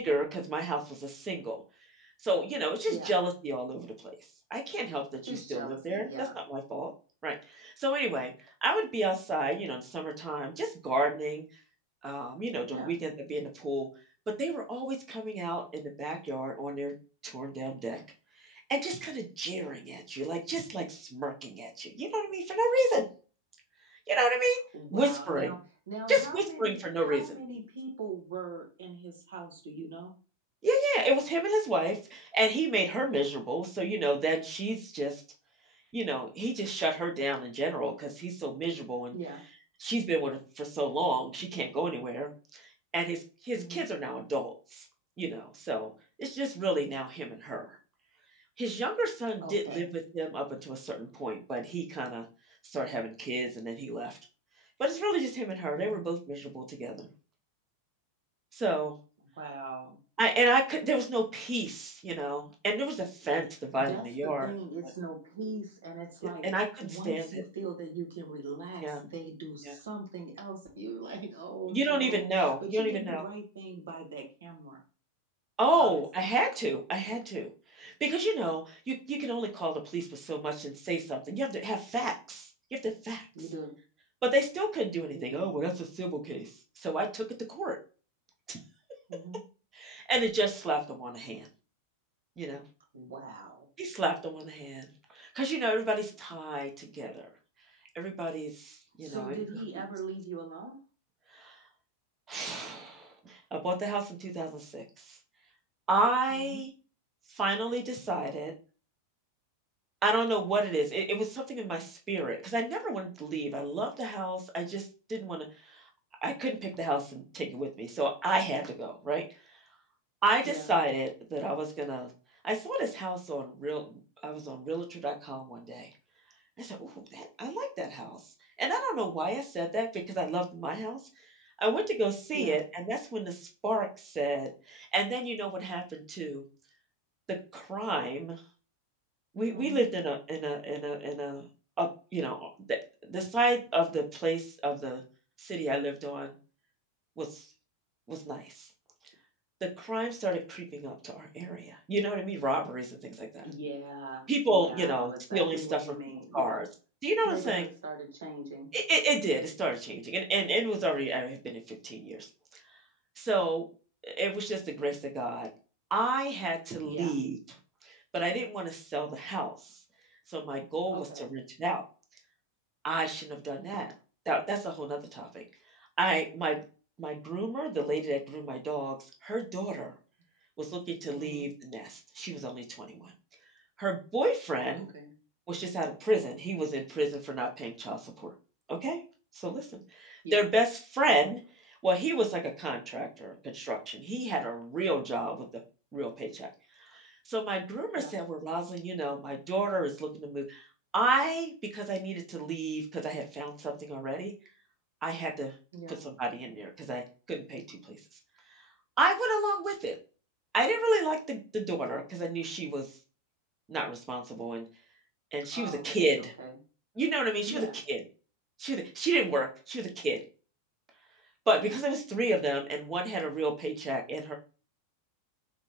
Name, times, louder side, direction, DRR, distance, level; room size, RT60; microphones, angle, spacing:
voice 1, 0.0-1.6 2.2-4.1 4.5-6.9 7.2-8.3 8.6-11.4 12.0-13.9 14.4-16.9 17.2-18.0 18.7-23.0 24.1-24.6 24.9-25.5 26.1-27.2 30.6-35.2 35.9-39.2 39.8-44.8 45.2-45.9 46.2-47.8 48.6-52.2 52.6-54.2 54.8-57.1 58.5-58.9 60.2-64.5 66.4-67.4 68.8-69.0 69.6-69.7 71.7-73.2 75.6-77.5 77.7-83.3 84.2-87.8 88.5-88.6 89.7-91.5 92.4-92.6 93.8-94.9 95.1-97.3 97.9-99.4 101.3-101.6 102.3-105.2 105.9-106.7 107.3-108.5 110.0-115.8 116.2-119.2 120.2-122.1 122.4-125.9 126.6-128.2 128.6-131.0 131.6-136.4 137.5-138.4 139.3-141.4 141.8-142.8 143.1-145.0 145.4-146.3 147.2-147.5 148.1-148.7 149.6-153.4 154.3-155.8 156.3-156.7 157.0-157.7 158.7-162.3 163.2-163.7 164.0-165.5 165.9-167.4 167.8-169.7 170.3-171.8 172.8-173.9 174.3-175.4 176.0-176.6 177.0-179.9 180.6-183.1 183.8-184.8 185.5-188.3 188.7-189.0 189.3-191.4 191.6-195.4 195.9-196.5 196.8-200.6 200.9-204.3 205.0-205.5 206.0-207.0 207.3-208.0 209.0-209.9 210.5-212.9 213.7-214.6 215.3-216.3 217.0-218.0 218.6-220.2 221.5-224.3, right 2 dB, 25° right, 2 dB, 0.9 m, -31 dB
voice 2, 5.2-6.3 12.7-12.9 24.7-25.6 25.9-30.1 39.1-39.4 43.6-43.8 49.4-49.9 55.7-56.2 59.4-60.0 63.8-66.4 66.8-74.8 75.8-76.0 83.3-83.8 85.1-85.5 89.1-89.4 92.9-93.7 99.0-100.8 106.3-106.6 120.4-120.7 132.3-132.6 139.5-139.8 153.4-156.6 157.2-158.7 166.8-167.2 170.9-171.3 181.1-181.5 184.7-185.1 190.2-190.4 198.0-198.1 205.7-206.0 215.5-216.5 217.5-217.8 221.6-221.7, right 4 dB, 65° right, 2 dB, 1.3 m, -40 dB
3.8 x 3.7 x 3.1 m, 0.35 s
figure-of-eight pair, 90°, 0 cm